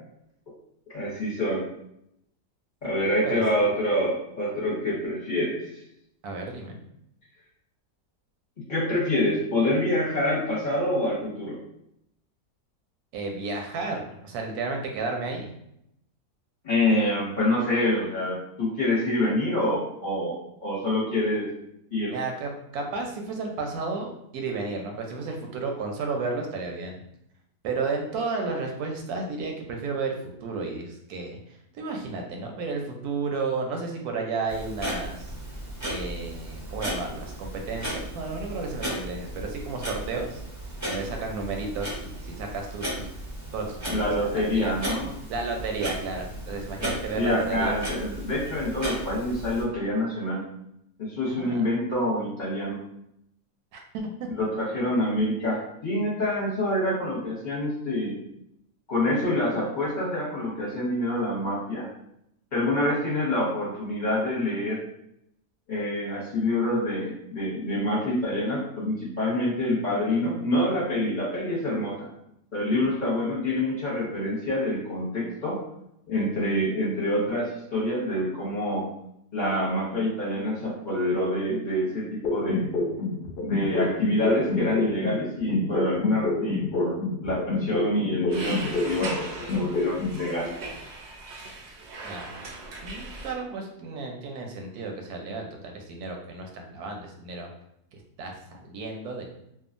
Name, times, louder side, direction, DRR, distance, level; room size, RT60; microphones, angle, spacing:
voice 1, 0.9-1.6 2.8-5.6 8.7-11.6 16.6-21.5 21.9-22.1 43.9-45.1 46.8-46.9 47.2-50.4 51.0-52.8 54.4-58.1 58.9-61.9 62.5-64.8 65.7-72.1 72.5-75.6 76.1-78.8 79.3-82.6 83.4-86.9 87.2-90.6, left 1 dB, 40° left, -7 dB, 0.8 m, -26 dB
voice 2, 2.8-3.4 6.2-6.8 13.1-15.5 22.1-27.0 27.6-30.1 30.4-31.4 31.7-35.3 35.8-40.4 40.8-43.1 43.5-44.7 45.3-47.8 51.3-51.7 53.7-54.1 54.8-54.9 92.0-92.4 92.8-97.5 97.9-99.3, right 3 dB, 85° right, 2 dB, 1.1 m, -33 dB
Clock, 34.5-49.6, equal, 30° right, 0.3 m, -36 dB
sound 1, 82.2-85.2 85.5-89.2 89.5-90.2, left 3 dB, 70° left, 0.5 m, -27 dB
sound 2, 88.3-93.3, right 2 dB, 65° right, 0.7 m, -39 dB
2.7 x 2.3 x 2.5 m, 0.77 s
omnidirectional pair, 1.6 m